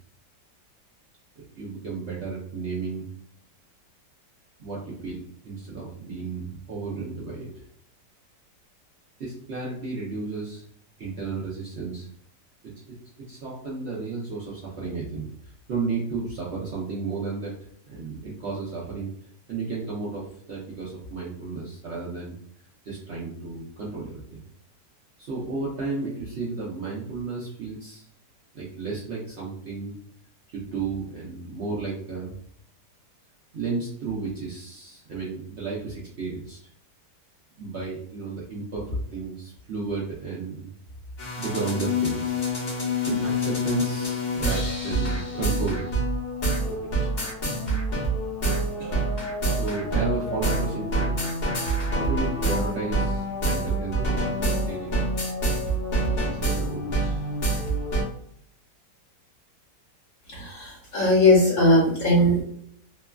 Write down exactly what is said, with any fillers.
You become better at naming what you feel instead of being overwhelmed by it. This clarity reduces internal resistance, which it's, it's often the real source of suffering, I think. You don't need to suffer something more than that, and it causes suffering, and you can come out of that because of mindfulness rather than just trying to control everything. So over time, if you see the mindfulness feels like less like something you do and more like a lens through which is, I mean, the life is experienced by you know the imperfect things, fluid and the grounded things. In acceptance rather than control. So I have a follow-up question for you. How do you prioritize mental health in your daily life? Uh, yes, um, and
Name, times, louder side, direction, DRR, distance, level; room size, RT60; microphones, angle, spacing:
voice 1, 1.4-3.1 4.6-7.5 9.2-10.6 11.0-12.1 12.9-13.0 13.3-17.5 17.9-19.1 19.5-22.4 22.8-24.4 25.2-28.1 28.5-30.0 30.5-32.4 33.5-36.6 37.6-40.7 41.4-42.3 43.1-45.8 46.6-47.1 48.8-49.1 49.5-51.2 51.9-55.0 56.1-57.3, right 4 dB, 70° right, -5 dB, 0.6 m, -33 dB
sound 1, 41.2-58.0, right 1 dB, 40° left, 0.7 m, -26 dB
voice 2, 60.3-62.4, left 1 dB, 60° left, -5 dB, 1.2 m, -19 dB
3.0 x 2.3 x 2.2 m, 0.65 s
omnidirectional pair, 1.8 m